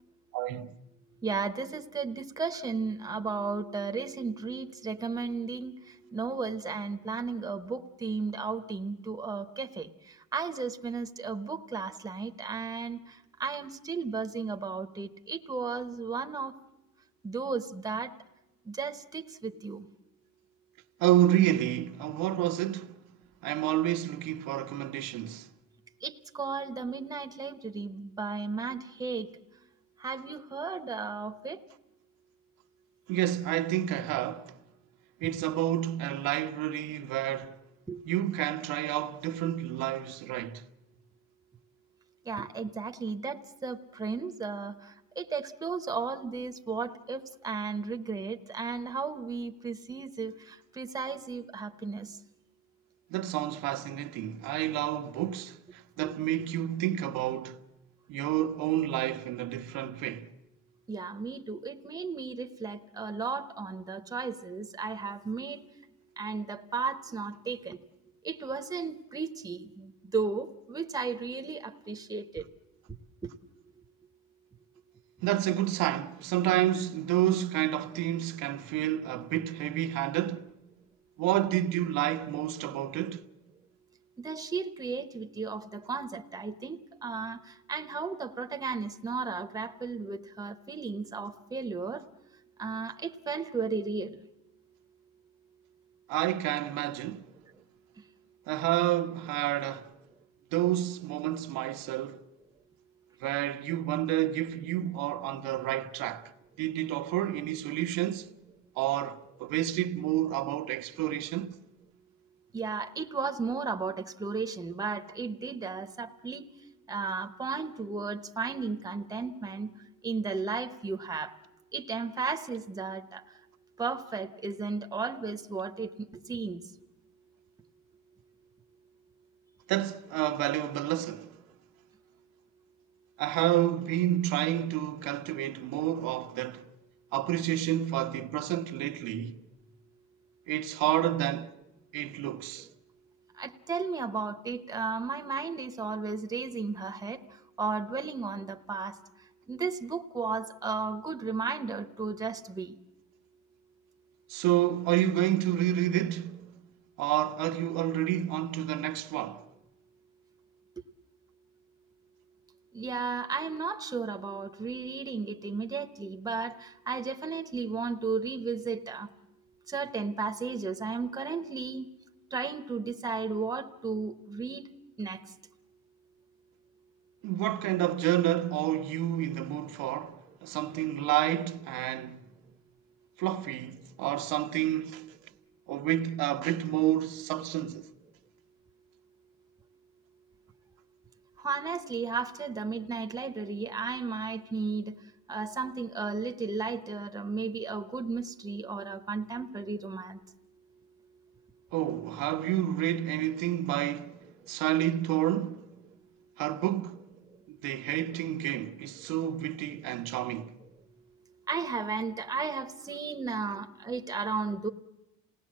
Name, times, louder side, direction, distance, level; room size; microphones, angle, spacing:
voice 1, 0.3-0.7 21.0-23.0 23.4-25.5 33.1-34.6 35.2-37.5 38.1-40.6 53.1-57.6 58.1-60.3 75.2-80.5 81.2-83.2 96.1-97.2 98.5-99.9 100.5-102.2 103.2-106.3 106.6-108.3 108.8-111.5 129.7-131.3 133.2-136.6 137.1-139.4 140.5-141.5 141.9-142.7 154.3-156.4 157.0-159.4 177.2-182.3 183.2-185.1 185.7-187.9 201.7-204.2 204.5-205.6 206.4-207.0 207.5-210.5, right 13 dB, 90° right, 1.3 m, -29 dB
voice 2, 1.2-5.7 6.1-9.9 10.3-16.5 17.2-18.1 18.7-19.9 26.0-29.3 30.0-31.6 37.9-38.0 42.3-44.7 45.2-52.1 56.0-56.1 60.9-65.6 66.2-67.8 68.2-72.4 84.2-87.4 87.7-92.0 92.6-94.2 112.5-116.4 116.9-119.7 120.0-121.3 121.7-123.2 123.8-126.6 143.4-147.2 147.6-148.9 149.5-152.7 162.7-169.1 169.7-171.9 172.3-174.6 175.0-175.2 191.4-194.9 195.3-200.2 211.5-214.7, right 4 dB, 10° right, 0.9 m, -34 dB
28.0 x 18.5 x 7.4 m
cardioid pair, 160°, 33 cm